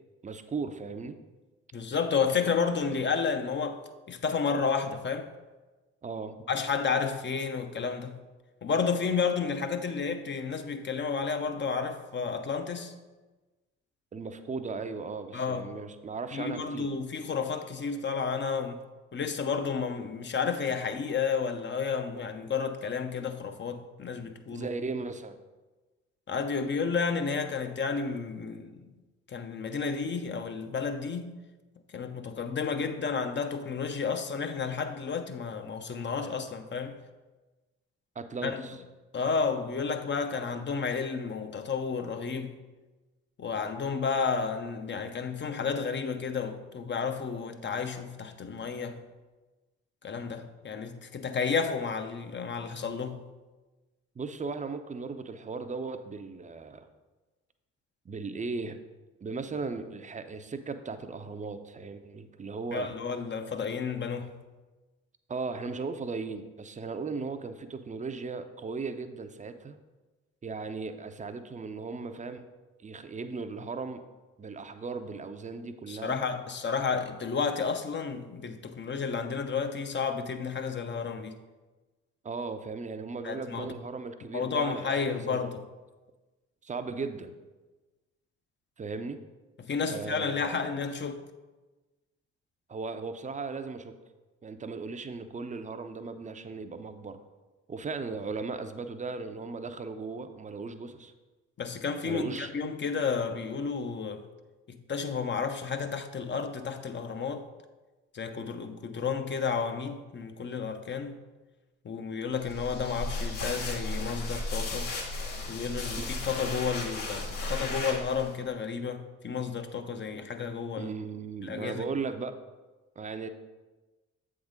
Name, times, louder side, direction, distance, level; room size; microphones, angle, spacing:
voice 1, 0.2-1.2 6.0-6.4 14.1-16.9 24.5-25.4 38.2-38.8 54.2-56.9 58.0-58.8 59.2-62.9 65.3-69.8 70.4-72.5 72.8-74.0 74.4-76.2 82.2-85.5 86.6-87.3 88.8-89.2 89.9-90.5 92.7-93.9 94.4-97.2 97.7-101.1 102.0-102.5 116.0-116.1 120.8-122.4 123.0-123.3, right 4 dB, 20° right, 0.6 m, -37 dB
voice 2, 1.7-3.8 4.1-5.3 6.5-8.2 8.6-12.9 15.3-15.7 16.3-18.8 19.1-24.7 26.3-28.9 29.3-31.4 31.9-37.0 38.4-38.6 39.1-42.6 43.4-49.0 50.0-53.2 62.7-64.4 75.9-81.4 83.2-83.7 84.3-85.6 89.6-91.2 101.6-104.2 104.7-107.5 108.1-111.2 111.8-114.9 115.5-120.9 121.4-121.9, left 5 dB, 30° left, 0.7 m, -31 dB
sound 1, 112.4-118.3, left 2 dB, 65° left, 1.8 m, -35 dB
7.8 x 3.7 x 5.1 m
hypercardioid pair, 45°, 34 cm